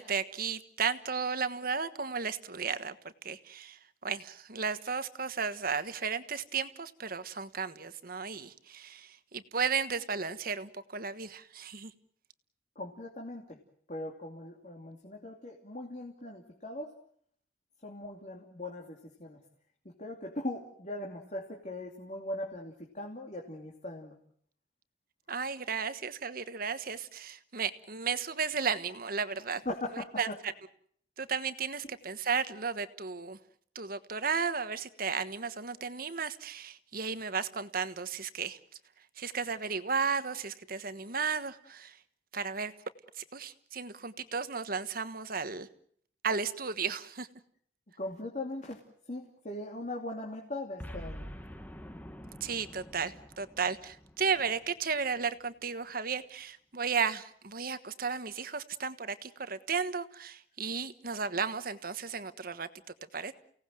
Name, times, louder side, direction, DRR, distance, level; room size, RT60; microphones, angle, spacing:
voice 1, 0.0-11.9 25.3-29.6 30.2-30.5 31.2-33.4 33.7-38.6 39.2-42.0 42.3-42.7 43.1-45.7 46.2-47.3 52.4-62.7 63.1-63.3, right 5 dB, 55° right, 12 dB, 1.3 m, -34 dB
voice 2, 12.8-13.6 13.9-16.9 17.8-19.4 20.0-24.1 29.6-30.3 48.0-48.8 49.1-51.2, left 1 dB, 40° left, 0 dB, 2.8 m, -40 dB
Boom, 50.8-55.2, equal, 10° left, 1.4 m, -46 dB
30.0 x 18.0 x 7.7 m, 0.65 s
head